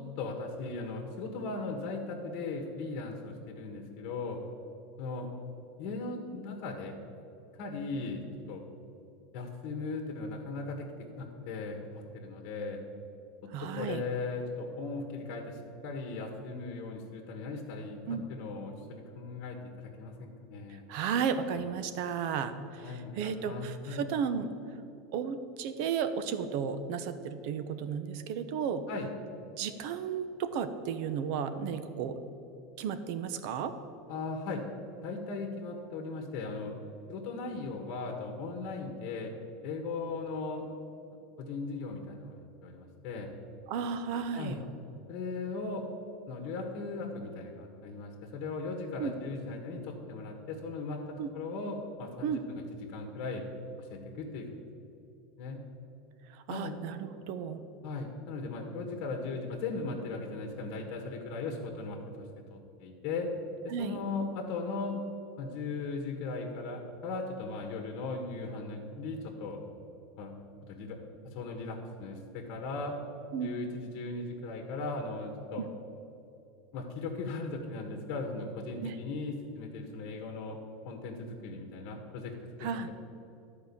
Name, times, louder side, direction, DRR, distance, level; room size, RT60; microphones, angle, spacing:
voice 1, 0.0-4.4 5.0-5.3 5.8-7.0 7.6-8.2 8.5-8.6 9.3-12.8 13.6-20.8 22.8-24.1 28.9-29.1 34.1-34.6 35.0-36.7 37.1-39.3 39.6-40.7 41.4-43.3 44.3-44.7 45.1-45.8 46.3-53.4 53.8-54.5 55.4-55.6 56.5-56.8 57.8-63.3 63.6-65.0 65.4-69.6 70.2-70.3 70.6-71.0 71.3-72.9 73.4-75.6 76.7-82.3 82.6-82.9, left 3 dB, 50° left, 2 dB, 1.5 m, -38 dB
voice 2, 13.5-14.0 18.1-18.3 20.9-24.5 25.1-28.9 29.6-32.2 32.8-33.7 43.7-44.6 49.0-49.1 51.2-51.3 52.2-52.4 56.5-57.6 63.7-64.0 73.3-73.5 75.6-75.7 78.8-79.0 82.6-82.9, right 7 dB, 60° right, 10 dB, 0.8 m, -33 dB
11.5 x 5.0 x 8.5 m, 2.7 s
supercardioid pair, 140°, 0 cm